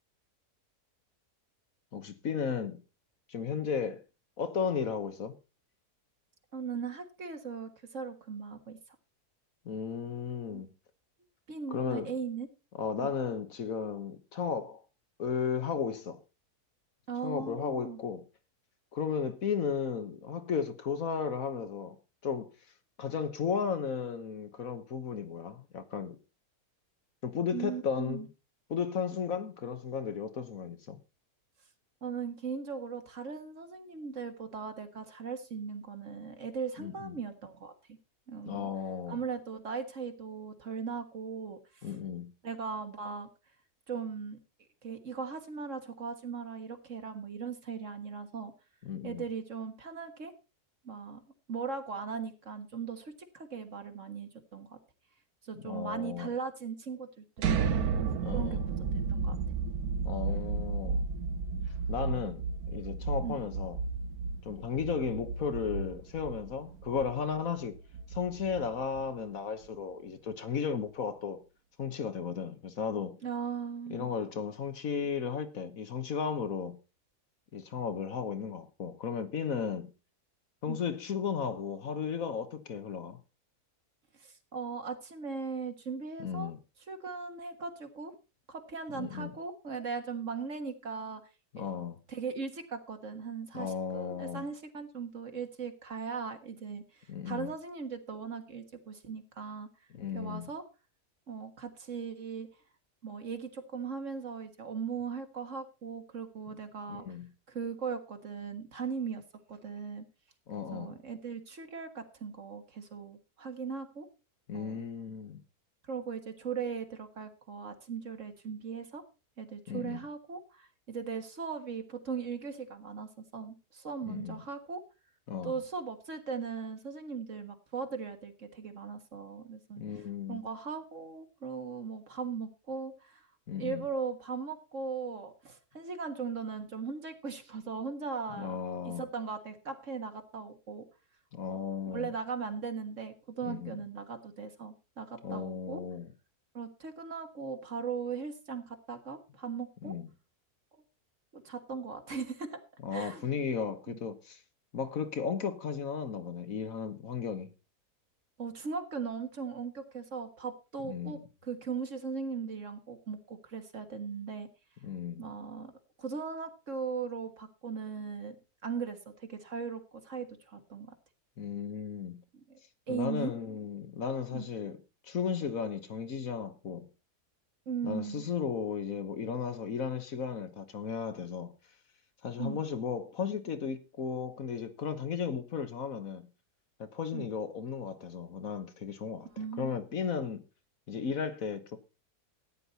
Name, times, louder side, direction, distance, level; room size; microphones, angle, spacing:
voice 1, 1.9-2.8 3.3-4.0 4.4-5.3 9.6-10.7 11.7-12.1 12.8-14.8 15.2-16.2 17.2-18.2 18.9-22.0 22.2-22.5 23.0-26.2 27.2-28.2 28.7-31.0 36.8-37.2 38.5-39.2 41.8-42.3 48.8-49.2 55.6-56.3 58.2-58.6 60.0-61.0 61.9-62.4 62.7-63.8 64.4-67.8 68.1-71.4 71.8-73.2 73.9-76.8 77.5-79.9 80.6-83.2 86.2-86.6 88.9-89.3 91.5-92.0 93.5-94.5 97.1-97.5 99.9-100.5 106.9-107.3 110.5-110.9 114.5-115.4 119.7-120.0 124.1-124.4 125.3-125.6 129.8-130.4 133.5-133.8 138.4-139.0 141.3-142.1 143.4-143.8 145.2-146.1 149.8-150.1 152.8-154.4 154.7-157.5 160.9-161.2 164.8-165.3 171.4-172.2 172.9-174.8 175.0-176.9 177.8-181.5 182.2-186.3 186.8-189.3 189.6-190.4 190.9-191.8, left 6 dB, 60° left, 1.6 m, -35 dB
voice 2, 6.5-8.8 10.5-10.7 11.5-12.5 13.0-13.1 17.1-18.0 27.5-28.3 32.0-37.7 38.3-38.7 39.1-41.6 42.4-43.3 43.9-44.4 44.8-48.5 49.0-50.3 50.8-51.2 51.5-54.8 55.4-57.8 58.3-58.6 59.1-59.4 63.2-63.4 73.2-74.1 80.7-80.8 84.2-86.5 86.9-88.1 88.5-91.2 91.6-91.7 92.1-99.7 100.1-100.6 101.3-102.5 103.0-107.0 107.5-109.2 109.5-110.1 110.7-114.1 114.5-114.9 115.9-119.0 119.4-124.8 125.4-129.8 130.3-133.2 133.6-138.6 138.8-140.9 141.9-145.8 146.5-150.0 151.3-152.6 152.9-153.4 153.9-154.0 158.4-164.5 165.2-165.7 166.0-168.4 168.6-170.9 172.3-172.6 172.9-173.3 174.3-174.5 177.7-178.3 182.4-182.6 187.1-187.3 189.2-189.7, right 5 dB, 55° right, 1.9 m, -38 dB
sound 1, 57.4-69.2, right 5 dB, 75° right, 1.4 m, -33 dB
14.0 x 9.8 x 4.2 m
omnidirectional pair, 1.6 m